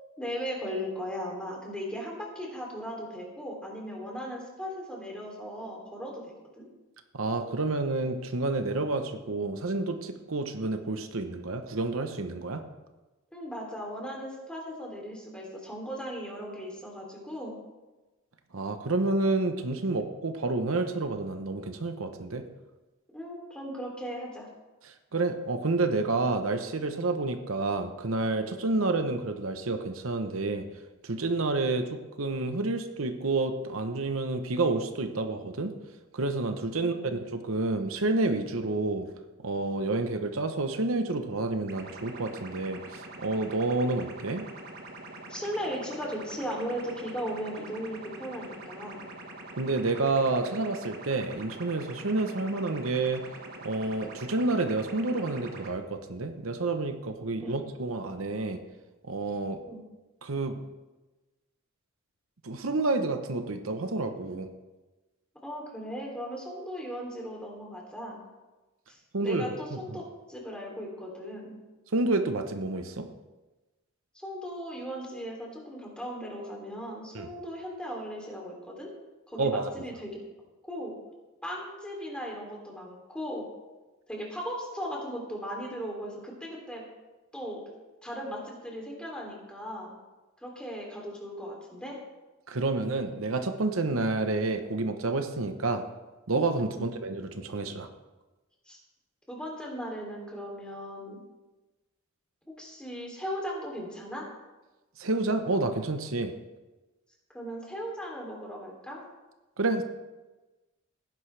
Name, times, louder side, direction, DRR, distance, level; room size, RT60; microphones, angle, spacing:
voice 1, 0.2-6.7 13.3-17.6 23.1-24.5 36.7-37.1 45.3-49.0 57.4-57.6 59.7-59.8 65.4-68.2 68.9-70.0 70.3-71.6 74.1-78.9 79.3-80.1 80.7-81.0 81.4-83.5 84.1-86.8 87.3-87.6 88.0-89.9 90.4-92.0 96.7-96.8 98.7-98.8 99.3-101.2 102.6-104.3 107.3-109.0, equal, 5° left, -2 dB, 2.9 m, -37 dB
voice 2, 7.1-12.6 18.5-22.4 24.9-30.6 31.0-35.7 36.1-39.1 39.4-44.5 49.6-53.2 53.6-58.6 59.0-59.6 60.2-60.6 62.4-64.5 69.1-70.0 71.9-73.1 77.1-77.3 79.4-79.8 92.5-95.9 96.3-97.9 105.0-106.3 109.6-109.8, right 2 dB, 80° right, 7 dB, 1.0 m, -29 dB
sound 1, 41.7-55.7, right 2 dB, 50° right, 1.6 m, -44 dB
17.0 x 10.5 x 3.4 m, 1.1 s
head